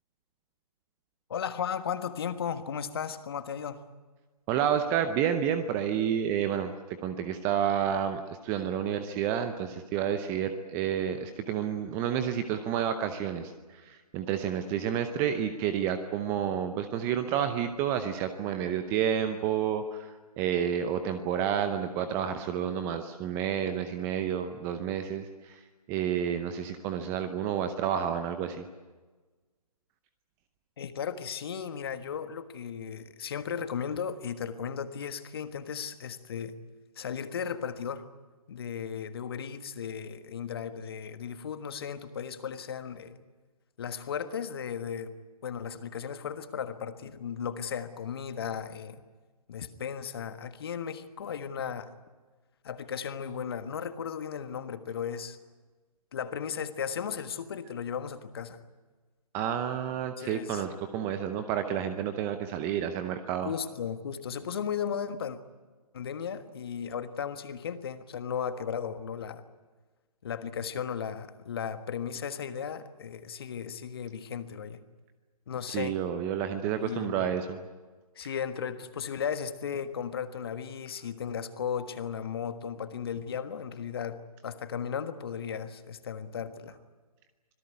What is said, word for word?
Hola Juan, ¿cuánto tiempo? ¿Cómo estás? ¿Cómo te ha ido? Hola Oscar, bien, bien, por ahí, eh, bueno, te conté que estaba estudiando en la universidad, entonces te iba a decir, eh, es que tengo un- unos mesecitos como de vacaciones entre semestre y semestre y quería como, pues conseguir un trabajito, así sea como de medio tiempo eh, o temporal, donde pueda trabajar solo nomás un mes, mes y medio, dos meses. Eh, no sé si conoces alguno o has trabajado en algo así. Eh, claro que sí, mira, yo lo que siempre recomiendo y te recomiendo a ti es que intentes este, salirte de repartidor de, de Uber Eats, de InDrive, de Didi Food, no sé en tu país cuáles sean eh, las fuertes de, de, bueno, las aplicaciones fuertes para repartir lo que sea, comida, eh, despensa. Aquí en México hay una aplicación muy buena, no recuerdo bien el nombre, pero es, la premisa es, te hacemos el súper y te lo llevamos a tu casa. Ah, sí, Entonces, conozco como esas, ¿no? Para que la gente no tenga que salir a hacer mercado. justo, justo. Se puso muy de moda en pan- pandemia y ahorita aún sigue vigente. O sea, no ha quebrado, ¿no? La, la aplicación o la, la premisa de esa idea eh, sigue, sigue vigente, vaya. No Sí, sé. obvio, la gente se acostumbró a Y eso. si dentro de tus posibilidades esté comprarte una bici, tengas coche, una moto, un patín del diablo, en realidad hasta caminando podrías este, aventártela.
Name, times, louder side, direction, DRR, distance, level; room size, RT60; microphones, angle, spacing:
voice 1, 1.3-3.8 30.8-36.5 36.9-38.0 38.5-43.2 43.8-45.1 45.4-49.0 49.5-51.9 52.6-55.4 56.1-58.6 60.2-60.6 63.4-65.4 65.9-69.4 70.2-74.8 75.5-76.0 76.8-77.3 78.1-86.8, left 7 dB, 40° left, 10 dB, 1.5 m, -35 dB
voice 2, 4.5-6.7 7.0-13.5 13.9-20.1 20.4-25.6 25.9-28.6 59.3-63.5 75.7-77.6, right 9 dB, 10° right, 10 dB, 0.7 m, -30 dB
25.5 x 17.5 x 9.6 m, 1.3 s
figure-of-eight pair, 145°, 20 cm